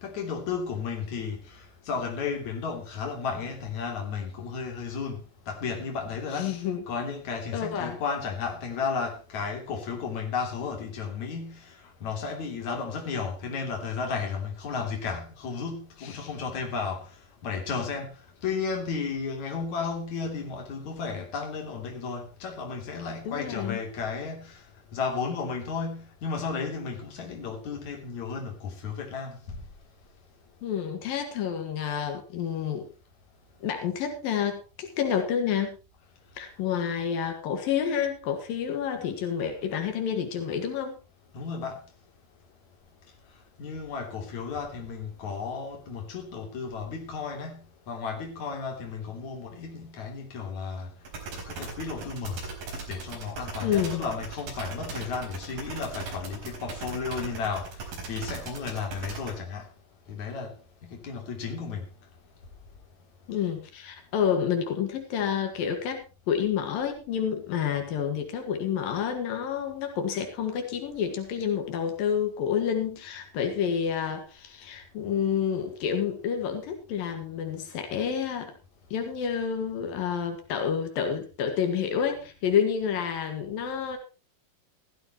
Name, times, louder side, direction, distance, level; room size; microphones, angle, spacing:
voice 1, 0.0-5.2 5.5-6.5 6.9-11.7 12.0-17.1 17.4-18.1 18.4-24.6 24.9-29.6 41.3-41.8 43.6-47.6 47.9-50.9 51.4-52.4 52.9-57.7 58.1-59.7 60.1-60.5 60.8-61.8, left 5 dB, 55° left, 4.4 m, -33 dB
voice 2, 6.3-6.9 7.5-8.0 16.0-16.3 23.3-23.8 30.6-32.9 33.6-35.8 36.4-41.0 53.6-54.0 63.3-78.5 78.9-84.0, left 8 dB, 90° left, 3.6 m, -29 dB
sound 1, 51.0-59.3, right 4 dB, 90° right, 6.2 m, -38 dB
16.0 x 14.5 x 3.0 m
omnidirectional pair, 3.9 m